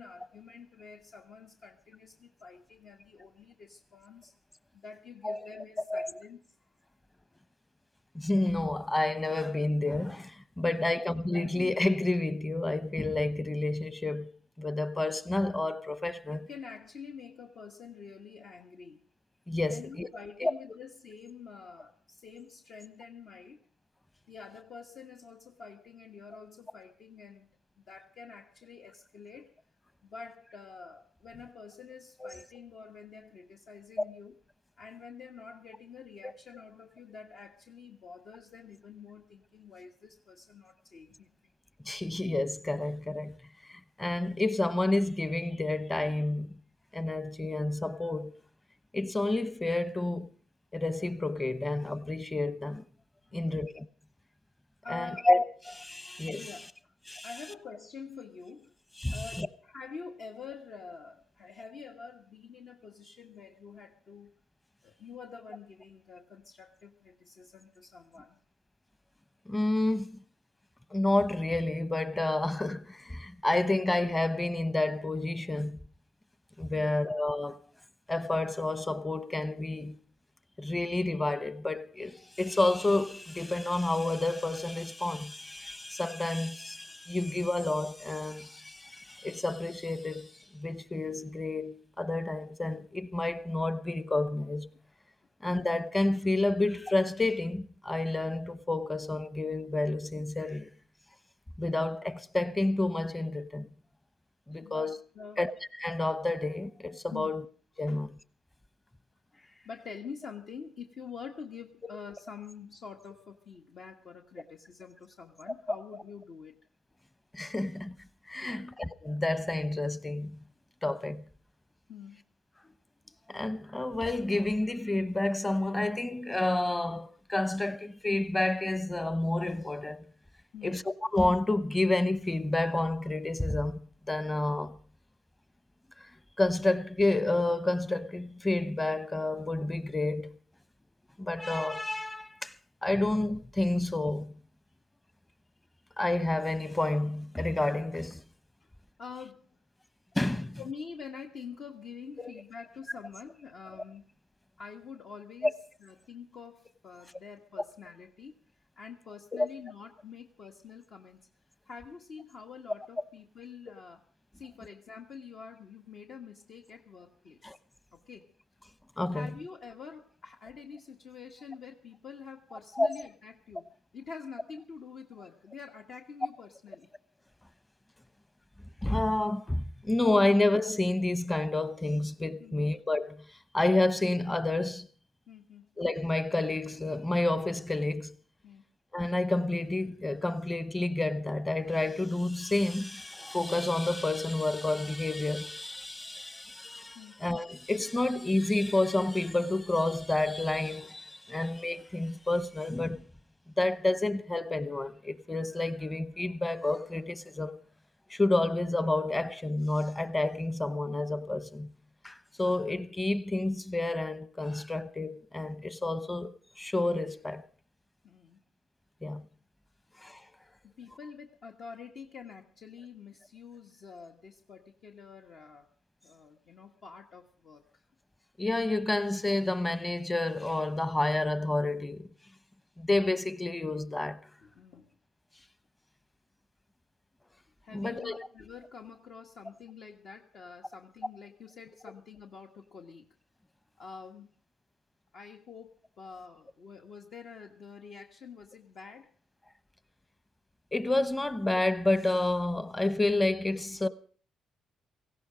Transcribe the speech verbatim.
argument where someone's continuously fighting and the only response that you give them is silence? No, I never been there, but I completely agree with you. I feel like relationship, whether personal or professional, Can actually make a person really angry. yes, When you're yes, fighting with the same uh, same strength and might, the other person is also fighting and you're also fighting, and that can actually escalate. But uh, when a person is fighting or when they're criticizing you and when they're not getting a reaction out of you, that actually bothers them even more, thinking, why is this person not saying anything? yes, correct, correct. And if someone is giving their time, energy, and support, it's only fair to reciprocate and appreciate them in return. And uh, Yeah, yes, I have a question for you. Uh, have you ever uh, have you ever been in a position where you had to you were the one giving uh, constructive criticism to someone? mm, not really, but uh, I think I have been in that position where uh, efforts or support can be really rewarded, but it, it's also depend on how other person responds. Sometimes you give a lot and it's appreciated, which feels great other times, and it might not be recognized, and that can feel a bit frustrating. I learned to focus on giving value sincerely without expecting too much in return, because But uh, at the end of the day it's about hmm. genuine. But tell me something. If you were to give uh, some sort of a feedback or a criticism to someone, how would you do it? That's an interesting topic. Hmm. And uh, while giving the feedback, someone, I think uh, constructive feedback is uh, more important. If Hmm. someone want to give any feedback on criticism, then uh, constructive uh, constructive feedback uh, would be great. But uh, I don't think so. I have any point regarding this. Uh, For me, when I think of giving feedback to someone, um, I would always uh, think of uh, their personality and personally not make personal comments. Have you seen how a lot of people uh, see? For example, you are you've made a mistake at workplace. Okay, Okay. have you ever had any situation where people have personally attacked you? It has nothing to do with work. They are attacking you personally. Uh, no, I never seen these kind of things with me, but I have seen others, Mm-hmm. like my colleagues, uh, my office colleagues, and I completely, uh, completely get that. I try to do same, focus on the person, work or behavior, and it's not easy for some people to cross that line and make things personal, but that doesn't help anyone. It feels like giving feedback or criticism should always about action, not attacking someone as a person. So it keep things fair and constructive, and it's also show respect. Mm-hmm. Yeah. People with authority can actually misuse uh, this particular uh, uh, you know part of work. Yeah, you can say the manager or the higher authority. They basically use that. Mm. Have But you ever come across something like that? Uh, something like you said, something about a colleague. Um, I hope uh, w- was there a the reaction? Was it bad? it was not bad, but uh, I feel like it's uh,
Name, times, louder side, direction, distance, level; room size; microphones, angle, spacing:
voice 1, 0.0-4.3 4.8-6.4 10.7-11.0 15.3-15.6 16.3-19.0 19.7-23.6 24.3-27.5 27.9-29.5 30.0-34.4 34.8-41.3 53.3-53.7 54.8-55.3 56.4-56.9 57.2-58.7 59.1-64.3 64.8-68.4 104.6-105.5 107.1-107.3 107.9-108.0 109.6-116.6 118.4-118.7 121.9-122.2 130.5-130.8 148.6-148.7 149.0-149.5 150.6-154.1 154.6-155.5 155.8-158.4 158.8-161.2 161.7-164.0 164.3-167.5 167.9-168.3 169.1-173.7 173.9-176.9 182.4-182.7 185.3-185.7 188.4-188.6 196.9-197.2 218.0-218.4 220.6-225.7 226.0-227.8 234.4-234.9 237.6-243.1 243.8-244.3 245.1-249.1, left 6 dB, 60° left, 1.5 m, -47 dB
voice 2, 5.9-6.2 8.1-14.3 14.6-16.5 19.5-20.1 20.4-20.5 32.2-32.3 41.9-43.3 43.7-46.5 46.9-48.3 48.9-50.3 50.7-52.8 53.3-53.8 54.9-56.5 57.1-57.3 59.0-59.5 69.5-70.2 70.9-75.8 76.6-77.6 78.1-80.0 80.6-94.7 95.4-100.7 101.6-103.7 104.5-104.9 105.4-105.5 105.8-107.4 107.8-108.1 117.3-117.9 118.3-120.4 120.8-121.2 123.3-130.1 130.6-130.8 131.1-133.8 134.1-134.8 136.4-140.3 141.2-142.5 142.8-144.3 146.0-148.2 150.1-150.6 159.3-159.5 167.4-167.6 169.0-169.3 172.8-172.9 178.8-183.2 183.5-184.9 185.8-188.1 188.9-203.0 203.6-207.6 208.1-211.7 212.0-217.4 219.0-219.2 220.0-220.2 228.4-232.1 232.8-234.2 237.7-238.2 250.7-253.9, left 2 dB, 15° left, 1.0 m, -30 dB
17.5 x 16.0 x 5.1 m
cardioid pair, 90°, 0 cm